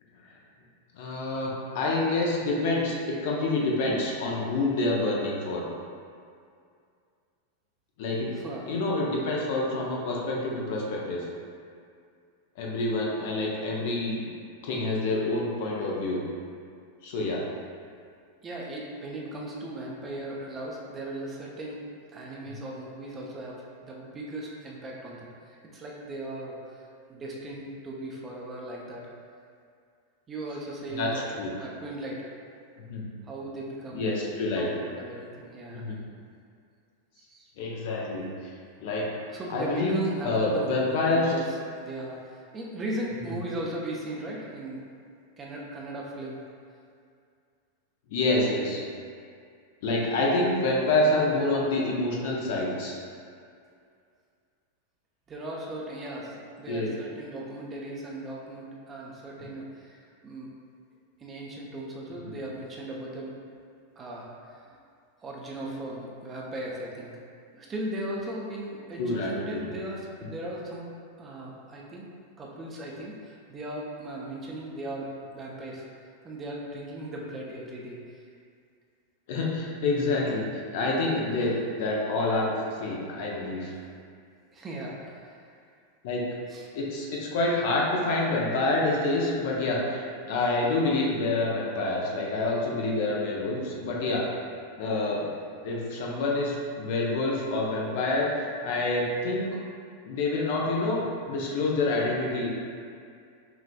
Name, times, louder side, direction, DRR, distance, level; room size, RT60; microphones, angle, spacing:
voice 1, 0.9-5.7 8.0-8.4 8.7-11.2 12.6-14.2 14.6-16.2 17.0-17.4 31.0-31.5 32.9-33.1 33.9-34.7 35.7-36.0 37.6-38.3 38.8-39.2 39.5-41.3 48.1-48.8 49.8-53.0 56.7-56.9 62.2-62.3 69.0-69.3 79.3-83.7 86.0-86.3 86.7-94.3 94.8-95.2 95.6-99.6 100.0-102.5, left 2 dB, 50° left, -2 dB, 0.6 m, -27 dB
voice 2, 8.3-8.7 18.4-21.8 22.1-26.8 27.1-29.1 30.3-32.3 33.3-34.1 34.5-35.9 37.2-37.5 39.3-44.8 45.4-46.4 55.3-60.5 61.2-63.3 64.0-64.8 65.2-67.2 67.5-70.9 71.2-72.1 72.4-78.2 84.5-85.6 86.5-86.7, right 1 dB, 20° right, -3 dB, 0.6 m, -38 dB
5.8 x 2.4 x 2.3 m, 2.3 s
figure-of-eight pair, 90°, 0 cm